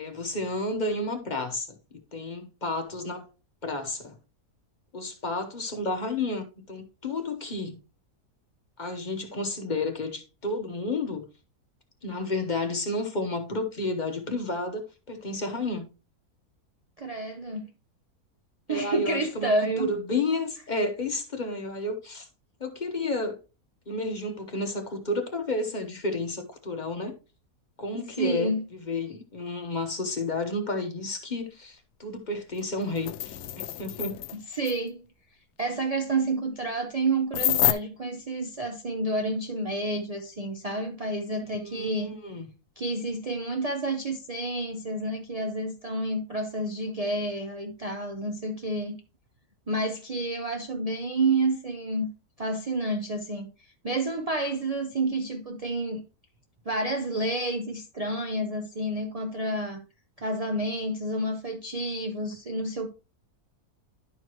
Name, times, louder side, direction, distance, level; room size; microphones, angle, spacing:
voice 1, 0.0-1.8 2.1-3.3 3.6-4.2 4.9-7.8 8.8-11.3 12.0-15.9 18.7-22.3 22.6-23.4 23.9-27.1 27.8-28.5 28.8-34.2 41.4-42.5, left 2 dB, 35° left, 0.9 m, -31 dB
voice 2, 17.0-17.7 18.7-19.9 27.9-28.6 34.3-35.1 35.6-42.1 42.8-49.0 49.7-52.1 52.4-53.5 53.8-56.0 56.7-59.8 60.2-62.9, right 2 dB, 80° right, 0.3 m, -29 dB
sound 1, 32.6-32.7 32.9-34.4 34.7-34.8 37.3-37.7, left 13 dB, 80° left, 1.1 m, -27 dB
11.0 x 4.6 x 3.0 m
omnidirectional pair, 1.7 m